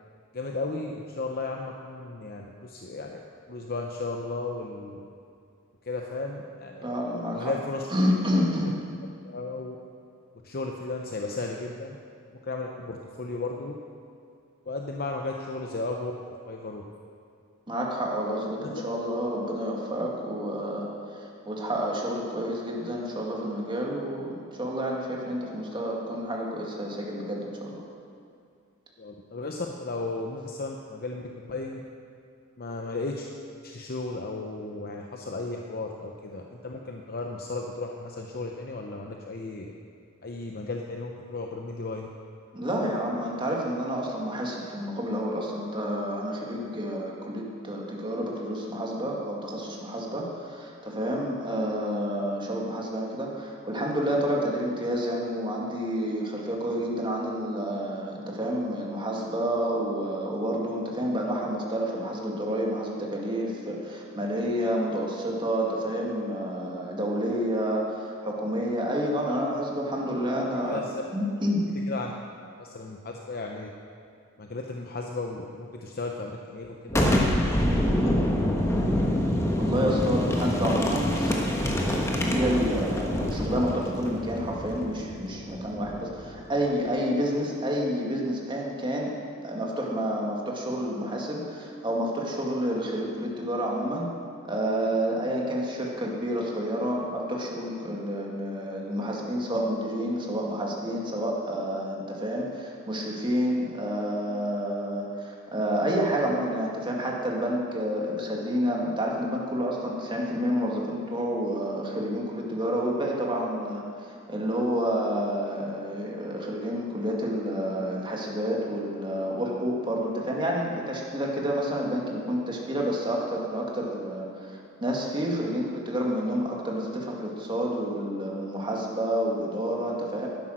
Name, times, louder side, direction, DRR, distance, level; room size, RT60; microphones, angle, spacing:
voice 1, 0.3-3.2 3.5-5.0 5.8-6.8 7.3-7.9 9.2-9.8 10.4-12.0 12.4-13.7 14.7-16.1 16.5-16.8 18.6-18.8 29.0-31.8 32.6-33.3 33.6-39.7 40.2-42.1 70.7-70.9 71.7-72.1 72.6-73.7 74.4-77.0, left 3 dB, 45° left, 1 dB, 0.8 m, -34 dB
voice 2, 6.8-7.5 7.9-8.7 17.7-20.9 21.5-24.3 24.6-27.8 42.5-70.8 71.1-71.6 79.6-81.4 82.3-89.1 89.4-94.1 94.4-130.3, equal, 25° right, -2 dB, 2.0 m, -29 dB
Boom, 76.9-86.5, left 1 dB, 15° left, 1.3 m, -26 dB
12.0 x 10.0 x 6.3 m, 2.3 s
head